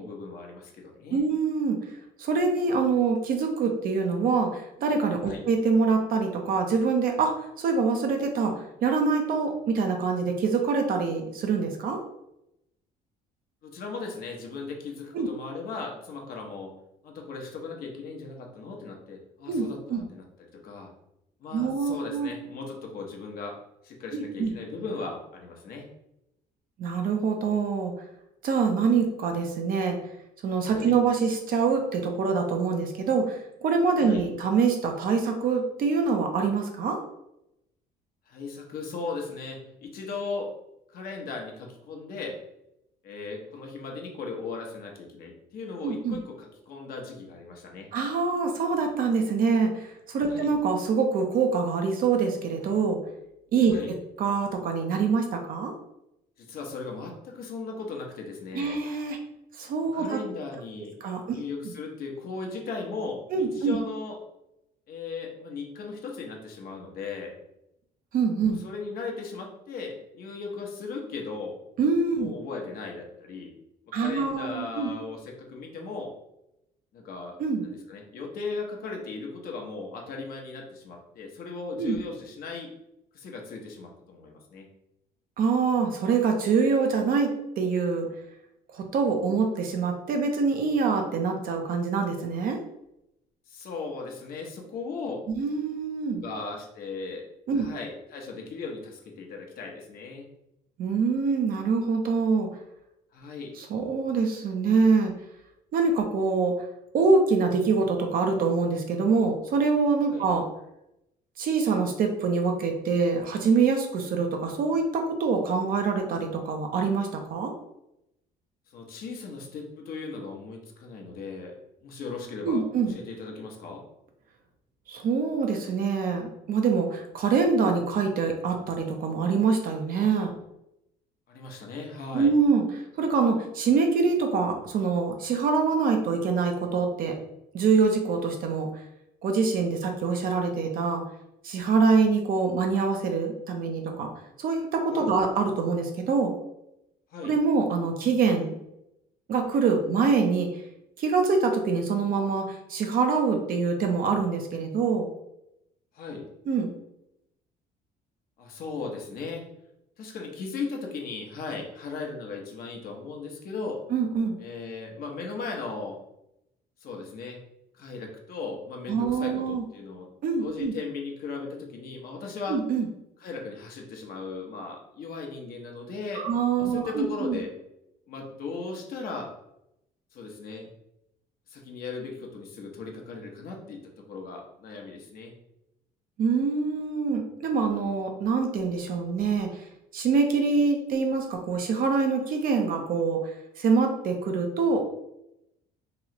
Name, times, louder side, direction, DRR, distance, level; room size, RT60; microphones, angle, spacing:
voice 1, 0.0-1.3 5.3-5.4 13.6-16.7 17.0-20.9 21.4-23.6 23.8-25.9 30.7-30.9 34.0-34.2 38.3-40.5 40.9-42.4 43.0-47.9 50.3-50.5 53.7-53.9 56.4-58.8 59.9-61.0 61.3-64.2 64.9-67.3 68.6-71.6 72.1-73.5 73.9-76.1 76.9-82.7 83.1-84.7 93.5-95.2 96.2-97.3 97.5-100.3 103.1-103.5 110.1-110.3 118.7-121.5 121.8-122.6 122.9-123.8 131.3-132.3 144.9-145.1 147.1-147.3 155.9-156.3 158.4-159.4 160.0-163.8 164.4-166.0 166.8-167.4 167.7-170.1 170.4-172.6 173.2-176.3 176.6-177.5 178.1-179.3 180.1-180.7 181.5-185.3, left 4 dB, 60° left, 1 dB, 0.8 m, -37 dB
voice 2, 1.1-1.8 2.2-12.0 15.1-15.3 19.5-20.0 21.5-22.3 24.1-24.5 26.8-27.9 28.4-30.0 30.4-37.0 45.8-46.2 47.9-53.0 53.5-53.7 54.2-55.7 58.5-59.2 59.6-60.2 61.0-61.2 63.3-63.8 68.1-68.6 71.8-72.3 73.9-74.9 77.4-77.6 81.8-82.0 85.4-88.1 88.7-92.6 95.3-96.2 97.5-97.7 100.8-102.5 103.6-105.1 105.7-106.6 106.9-110.4 111.4-117.5 122.4-122.9 124.9-130.3 132.1-132.6 133.0-137.2 137.5-138.7 139.2-141.0 141.4-144.1 144.4-146.3 147.2-148.6 149.3-150.5 151.0-155.1 156.5-156.7 163.9-164.4 168.9-169.6 170.2-170.7 172.5-172.9 176.1-177.4 186.2-189.5 189.9-193.2 193.6-194.8, right 5 dB, 60° right, 4 dB, 0.6 m, -25 dB
3.0 x 2.4 x 2.9 m, 0.85 s
cardioid pair, 110°, 17 cm